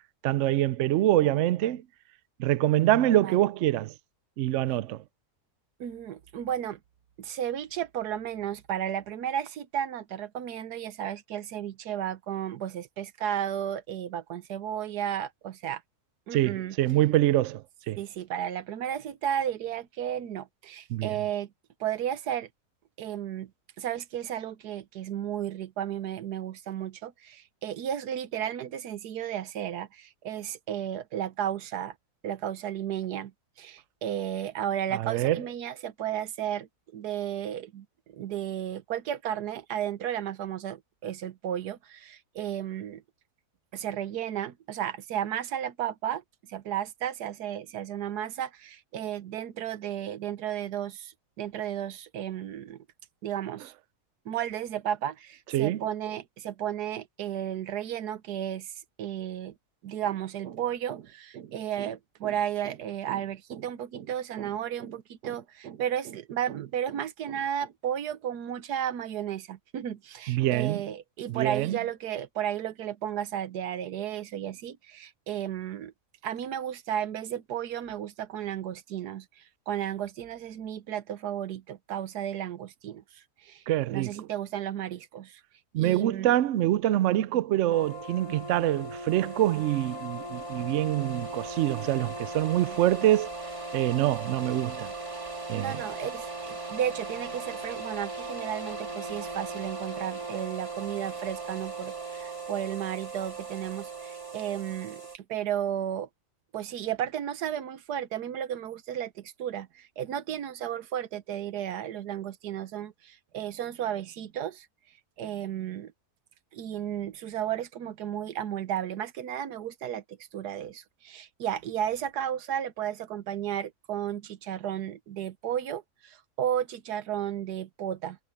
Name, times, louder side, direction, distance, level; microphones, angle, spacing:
voice 1, 0.2-1.8 2.4-3.9 4.4-5.0 16.3-18.0 20.9-21.1 34.9-35.4 55.5-55.8 70.3-70.8 71.3-71.8 83.7-84.1 85.7-93.3 93.7-94.9 95.5-95.8, right 14 dB, 70° right, 0.7 m, -25 dB
voice 2, 5.8-6.8 7.2-15.8 16.3-16.7 18.0-21.5 21.8-22.5 23.0-23.5 23.8-31.9 32.2-33.3 33.6-43.0 43.7-46.2 46.5-52.8 53.2-53.7 54.3-58.7 59.0-59.5 59.8-75.9 76.2-79.2 79.7-83.6 83.9-85.4 85.8-86.3 95.5-106.1 106.5-114.7 115.2-115.9 116.5-120.0 120.3-128.2, right 10 dB, 85° right, 1.4 m, -33 dB
sound 1, 87.7-105.2, right 2 dB, 20° right, 2.5 m, -38 dB
omnidirectional pair, 1.7 m